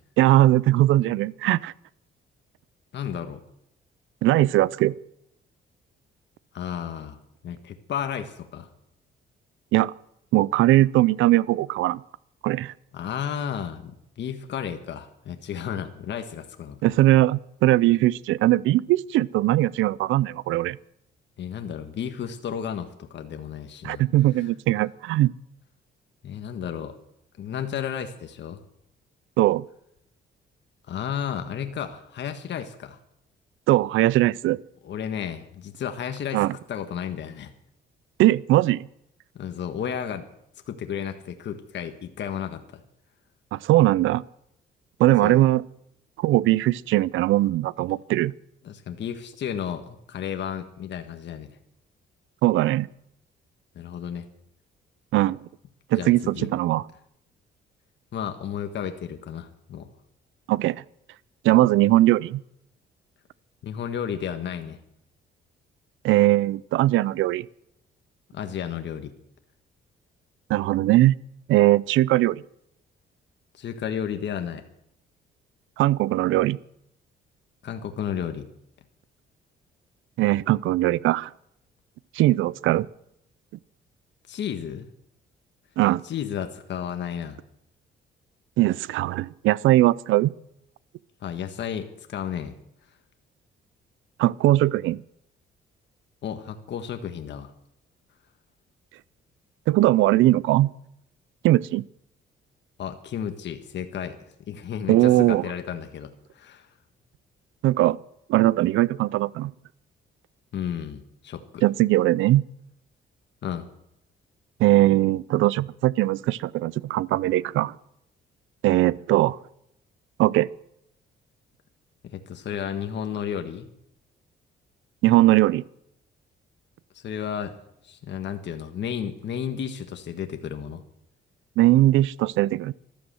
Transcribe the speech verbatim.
いやー、絶対ご存知ある。なんだろう。ライスがつくよ。ああ、ね、ペッパーライスとか。いや、もうカレーと見た目はほぼ変わらん。これ。ああ、ビーフカレーか。え、違うな。ライスがつくのか。え、それは、それはビーフシチュー。あ、でもビーフシチューと何が違うのかわかんないわ、これ俺。え、なんだろう。ビーフストロガノフとかでもないし。違う。え、なんだろう。なんちゃらライスでしょ？そう。ああ、あれか。ハヤシライスか。そう、ハヤシライス。俺ね、実はハヤシライス食っうん。たことないんだよね。え、マジ？うん、そう、親が作ってくれなくて食う機会一回もなかった。あ、そうなんだ。まあでもあれそは、ほぼビーフシチューみたいなもんだと思ってる。う。確かビーフシチューのカレー版みたいな感じだよね。そうだね。なるほどね。うん。じゃあじゃあ次そっち次。頼むわ。まあ、思い浮かべてるかな。も OK。じゃあまず日本料理。う。日本料理ではないね。えーっと、アジアの料理。アジアの料理。なるほどね。えー、中華料理。中華料理ではない。韓国の料理。韓国の料理。えー、韓国の料理か。チーズを使う？チーズ。うん。チーズは使わないな。チーズ使わない。野菜は使う？あ、野菜使うね。発酵食品。っお、発酵食品だわ。てことはもうあれでいいのか？キムチ？あ、キムチ、正解。めおっちゃすぐ当てられー。たんだけど。なんか、あれだったね。意外と簡単だったな。うん、ショック。じゃあ次俺ね。うん。えーっと、どうしようか。さっきの難しかったからちょっと簡単めでいくか。えーっと、OK。えっと、それは日本の料理？日本の料理。それは、しなんていうの？メイン、メインディッシュとして出てくるもの？メインディッシュとして出てくる。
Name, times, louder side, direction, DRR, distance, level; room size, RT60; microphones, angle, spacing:
voice 1, 0.2-1.7 4.2-4.9 9.7-9.9 10.3-12.0 12.4-12.7 16.8-20.8 23.8-25.3 29.4-29.6 33.7-34.6 36.3-36.5 38.2-38.9 43.5-44.2 45.0-45.6 46.2-48.3 52.4-52.9 55.1-55.4 55.9-56.8 60.5-60.8 61.4-62.4 66.0-67.4 70.5-71.1 71.5-72.4 75.8-76.6 80.2-81.3 82.1-82.9 85.8-86.0 88.6-90.3 94.2-95.0 99.7-100.7 101.4-101.8 104.9-105.4 107.6-108.0 108.3-109.5 111.6-112.4 114.6-117.7 118.6-119.4 120.2-120.5 125.0-125.6 131.6-132.7, right 16 dB, 85° right, 22 dB, 0.5 m, -20 dB
voice 2, 2.9-3.4 6.5-8.7 12.9-16.9 21.4-24.1 24.4-24.5 26.2-26.9 27.4-28.6 30.9-33.0 34.8-37.5 39.3-40.3 40.7-42.8 45.2-45.4 48.6-51.5 53.7-54.3 55.9-56.5 58.1-59.9 63.6-64.8 68.3-69.1 73.5-74.6 77.6-78.5 84.3-84.9 86.0-87.4 91.2-92.5 96.2-97.5 102.8-104.2 104.5-106.7 110.5-111.6 113.4-113.7 122.0-123.7 126.9-127.5 127.8-130.8, left 8 dB, 65° left, 7 dB, 1.6 m, -33 dB
14.0 x 13.0 x 7.7 m, 0.77 s
cardioid pair, 90°, 20 cm